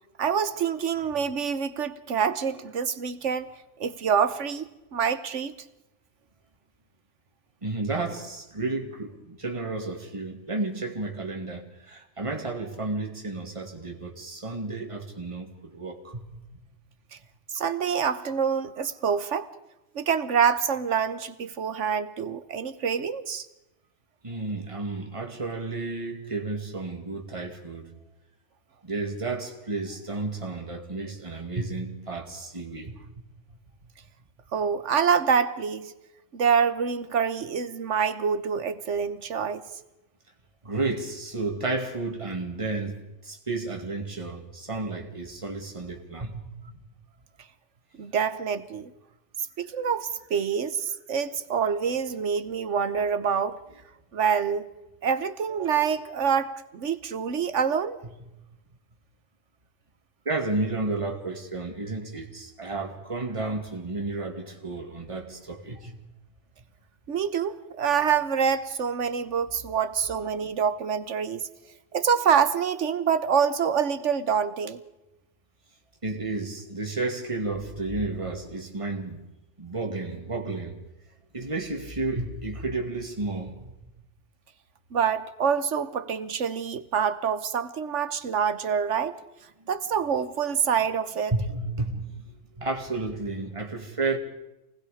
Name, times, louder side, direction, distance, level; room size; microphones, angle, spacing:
voice 1, 0.2-3.5 3.8-5.5 17.5-19.5 19.9-23.5 34.5-35.9 36.3-39.7 48.0-48.9 49.6-53.6 54.1-54.6 55.0-58.0 67.1-71.5 71.9-74.8 84.9-89.2 89.7-91.3, right 7 dB, 75° right, 1.5 m, -26 dB
voice 2, 7.6-16.2 24.2-27.9 28.8-32.9 40.6-46.4 60.2-65.9 76.0-79.2 79.6-80.8 81.3-83.5 91.3-92.2 92.6-94.2, right 3 dB, 25° right, 2.5 m, -32 dB
28.0 x 19.5 x 5.0 m
omnidirectional pair, 1.3 m